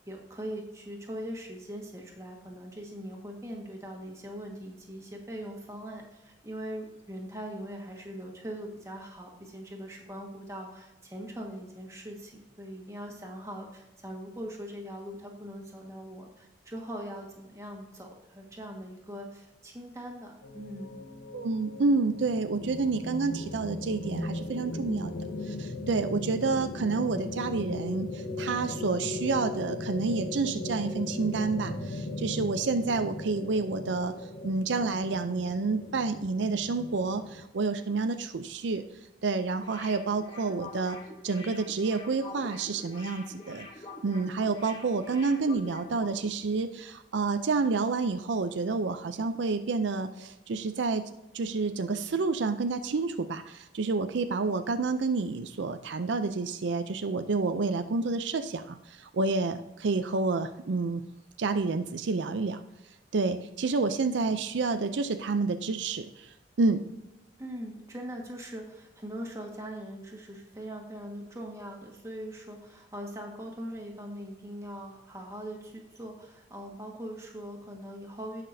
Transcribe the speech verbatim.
也可以去抽一些时间写出来，可能这些年会面对到的一些问题以及一些备用方案。因为人他永远还是留退路比较好，毕竟这个是关乎到前程的一件事情，所以一定要想好，想如果说这条路它不能走，那我之后要怎么样走的这样的一个清单的。嗯嗯嗯，对，我觉得你刚刚提到的这一点还是非常重要的。对，我觉得可能我的家里人他所需要的，可能也正是这样一份清单吧。就是我现在我可以为我的嗯将来两年半以内的生活，我有什么样的储蓄，对，然后还有包括我的整个的职业规划是什么样子的。嗯，还有包括我刚刚跟你聊到的，其实，呃，这样聊完以后，我觉得我好像会变得就是在就是整个思路上更加清楚吧。就是我可以把我刚刚跟你所谈到的这些，就是我对我未来工作的设想，我也可以和我嗯家里人仔细聊一聊。对，其实我现在需要的就是他们的支持。嗯嗯，真的就是很多时候家里人支持是非常非常的重要的，所以说，呃，像沟通这一方面一定要好好的去做，呃，包括说可能以后遇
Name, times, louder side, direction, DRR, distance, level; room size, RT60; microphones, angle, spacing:
voice 1, 0.1-20.9 67.4-78.4, equal, 15° right, 0 dB, 1.6 m, -41 dB
sound 1, 20.4-25.6, left 2 dB, 85° left, 1.1 m, -47 dB
voice 2, 21.3-25.1 25.4-34.1 34.4-38.8 39.2-41.0 41.2-43.7 44.0-51.0 51.3-61.0 61.4-62.6 63.1-66.8, right 4 dB, 75° right, 9 dB, 0.5 m, -29 dB
sound 2, 21.6-37.4, left 2 dB, 50° left, 0.9 m, -37 dB
sound 3, 39.6-46.2 46.5-46.6, left 2 dB, 25° left, 1.1 m, -46 dB
17.0 x 5.9 x 2.7 m, 0.94 s
head